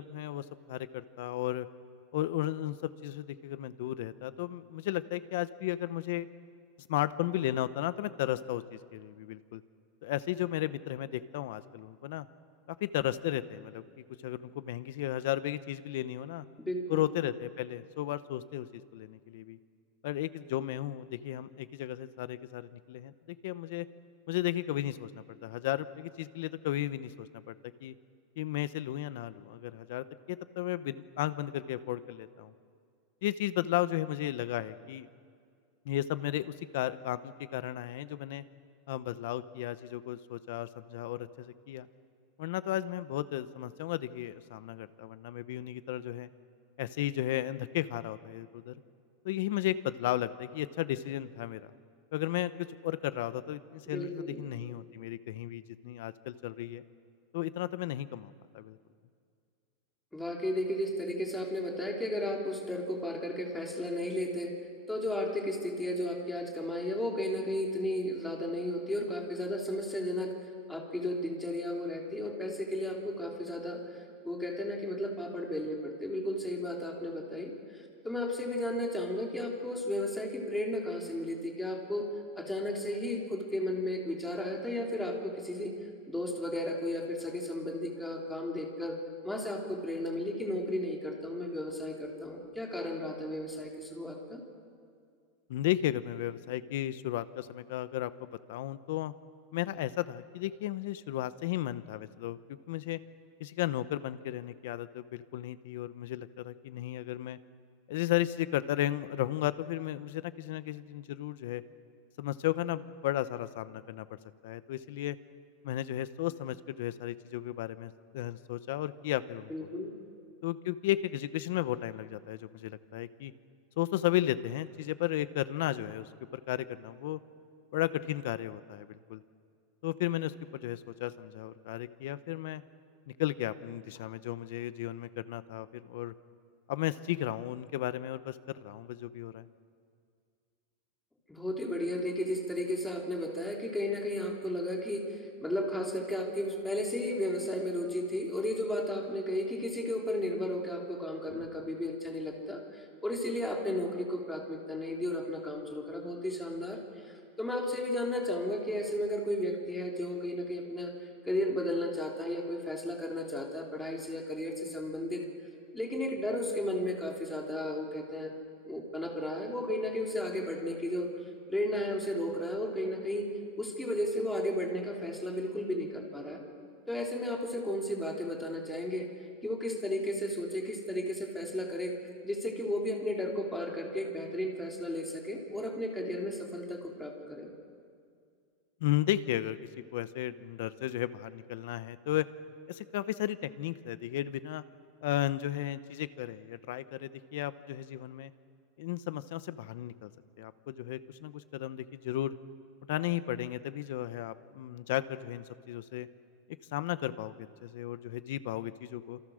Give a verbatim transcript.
हैं वो सब कार्य करता और और और उन सब चीज़ों से देखिए अगर मैं दूर रहता तो मुझे लगता है कि आज भी अगर मुझे स्मार्टफ़ोन भी लेना होता ना तो मैं तरसता उस चीज़ के लिए भी बिल्कुल। तो ऐसे ही जो मेरे मित्र हैं मैं देखता हूँ आजकल उनको ना काफ़ी तरसते रहते हैं मतलब कि कुछ अगर उनको महँगी सी हज़ार रुपए की चीज़ भी लेनी हो ना, तो बिल्कुल। रोते रहते हैं पहले सौ बार सोचते हैं उस चीज़ को लेने के लिए भी। पर एक जो मैं हूँ देखिए हम एक ही जगह से सारे के सारे निकले हैं। तो देखिए अब मुझे मुझे देखिए कभी नहीं सोचना पड़ता। हज़ार रुपए की चीज़ के लिए तो कभी भी नहीं सोचना पड़ता कि कि मैं इसे लूँ या ना लूँ। अगर हज़ार तक की है तब तो मैं बिन आँख बंद करके अफ़ोर्ड कर लेता हूँ। ये चीज़ बदलाव जो है मुझे लगा है कि ये सब मेरे उसी कार काम के कारण आए हैं जो मैंने अ, बदलाव किया, चीज़ों को सोचा और समझा और अच्छे से किया। वरना तो आज मैं बहुत समस्याओं का देखिए सामना करता, वरना मैं भी उन्हीं की तरह जो है ऐसे ही जो है धक्के खा रहा होता इधर-उधर। तो यही मुझे एक बदलाव लगता है कि अच्छा डिसीज़न था मेरा। तो अगर मैं कुछ और कर रहा होता तो इतनी सैलरी तो देखिए बिल्कुल। नहीं होती मेरी कहीं भी जितनी आजकल चल रही है। तो इतना तो मैं नहीं कमा पाता बिल्कुल भी। वाक़ई देखिए, जिस तरीके से आपने बताया कि अगर आप उस डर को पार करके फ़ैसला नहीं लेते, तो जो आर्थिक स्थिति है, जो आपकी आज कमाई है, वो कहीं न कहीं इतनी ज़्यादा नहीं होती और काफ़ी ज़्यादा समस्याजनक आपकी जो दिनचर्या है, वो रहती है और पैसे के लिए आपको काफ़ी ज़्यादा वो कहते हैं ना कि मतलब पापड़ बेलने पड़ते हैं। बिल्कुल सही बात आपने बताई। तो मैं आपसे ये भी जानना चाहूँगा कि आपको उस व्यवसाय की प्रेरणा कहाँ से मिली थी? क्या आपको अचानक से ही खुद के मन में एक विचार आया था या फिर आपको किसी से दोस्त वग़ैरह को या फिर सगे-संबंधी का काम देखकर वहाँ से आपको प्रेरणा मिली कि नौकरी नहीं करता हूँ, मैं व्यवसाय करता हूँ? क्या कारण रहा था व्यवसाय की शुरुआत का? देखिए, अगर मैं व्यवसाय की शुरुआत का समय का अगर आपको बताऊँ तो मेरा ऐसा था कि देखिए मुझे शुरुआत से ही मन था वैसे तो क्योंकि मुझे किसी का नौकर बन के रहने की आदत बिल्कुल नहीं थी और मुझे लगता था कि नहीं अगर मैं ऐसी सारी चीज़ें करता रहूँ रहूँगा तो फिर मैं मुझे ना किसी न किसी दिन ज़रूर जो है समस्याओं का ना बड़ा सारा सामना करना पड़ सकता है। तो इसीलिए मैंने जो है सोच समझ कर जो है सारी चीज़ों के बारे में अ, सोचा और किया फिर उनको। बिल्कुल। तो क्योंकि एक एग्ज़ीक्यूशन में बहुत टाइम लग जाता है, जो मुझे लगता है कि सोच तो सभी लेते हैं चीज़ें, पर ये करना जो है, उसके ऊपर कार्य करना, वो बड़ा कठिन कार्य होता है, बिल्कुल। तो फिर मैंने उसके ऊपर जो है सोचा-समझा और कार्य किया, फिर मैं निकल गया अपनी दिशा में, जो मुझे जीवन में करना था फिर और अब मैं सीख रहा हूँ उनके बारे में और बस कर रहा हूँ, बस जो भी हो रहा है। बहुत ही बढ़िया। देखिए, जिस तरीके से आपने बताया कि कहीं न कहीं आपको लगा कि मतलब ख़ास करके आपकी उस पहले से ही व्यवसाय में रुचि थी और ये जो बात आपने कही कि किसी के ऊपर निर्भर होके आपको काम करना कभी भी अच्छा नहीं लगता और इसीलिए आपने नौकरी को प्राथमिकता नहीं दी और अपना काम शुरू करा, बहुत ही शानदार। तो मैं आपसे ये भी जानना चाहूँगा कि ऐसे में अगर कोई व्यक्ति है जो कहीं न कहीं अपना करियर बदलना चाहता है या कोई फ़ैसला करना चाहता है पढ़ाई से या करियर से संबंधित, लेकिन एक डर उसके मन में काफ़ी ज़्यादा वो कहते हैं वो पनप रहा है, वो कहीं न कहीं उसे आगे बढ़ने की जो प्रेरणा है उसे रोक रहा है और कहीं न कहीं उसकी वजह से वो आगे बढ़ने का फैसला बिल्कुल भी नहीं कर पा रहा है। तो ऐसे में आप उसे कौन-सी बातें बताना चाहेंगे कि वो किस तरीके से सोचे, किस तरीके से फैसला करे, जिससे कि वो भी अपने डर को पार करके एक बेहतरीन फैसला ले सके और अपने करियर में सफलता को प्राप्त करे? हुँ, देखिए अगर किसी को ऐसे डर से जो है बाहर निकलना है तो ऐसे काफ़ी सारी टेक्निक्स है देखिए बिना अ, जो है चीज़ें करे या ट्राई करे देखिए आप जो है जीवन में इन समस्याओं से बाहर नहीं निकल सकते। आपको जो है कुछ न कुछ कदम देखिए ज़रूर उठाने ही पड़ेंगे तभी जो है आप उम, जाकर जो है इन सब चीज़ों से एक सामना कर पाओगे अच्छे से और जो है जी पाओगे चीज़ों को।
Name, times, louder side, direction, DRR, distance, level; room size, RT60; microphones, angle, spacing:
voice 1, 0.0-1.7 2.1-6.3 6.9-9.6 10.0-12.3 12.7-13.8 14.2-16.4 16.9-18.7 18.9-19.6 20.0-23.9 24.3-27.5 27.8-27.9 28.4-32.5 33.2-35.1 35.9-38.4 38.9-41.9 42.4-46.3 46.8-48.7 49.2-51.6 52.1-52.5 52.8-56.8 57.3-58.8 95.5-99.1 99.5-102.4 102.7-103.0 103.4-107.4 107.9-111.6 112.2-114.2 114.4-115.2 115.6-119.5 120.4-123.3 123.8-127.2 127.7-129.2 129.8-132.6 133.2-136.1 136.7-139.5 188.8-192.3 192.7-194.6 195.0-198.3 198.8-200.1 200.4-202.3 202.9-206.1 206.7-209.2, left 14 dB, 65° left, 14 dB, 0.9 m, -34 dB
voice 2, 16.6-17.0 53.9-54.5 60.1-64.5 64.9-70.3 70.7-82.1 82.4-85.7 86.1-89.0 89.2-94.4 119.5-119.9 141.3-160.9 161.2-165.2 165.7-168.3 168.7-171.1 171.5-173.3 173.6-176.4 176.9-179.1 179.4-182.0 182.2-187.5, left 1 dB, 5° left, -1 dB, 3.3 m, -34 dB
27.5 x 27.0 x 6.5 m, 2.2 s
supercardioid pair, 170°, 0 cm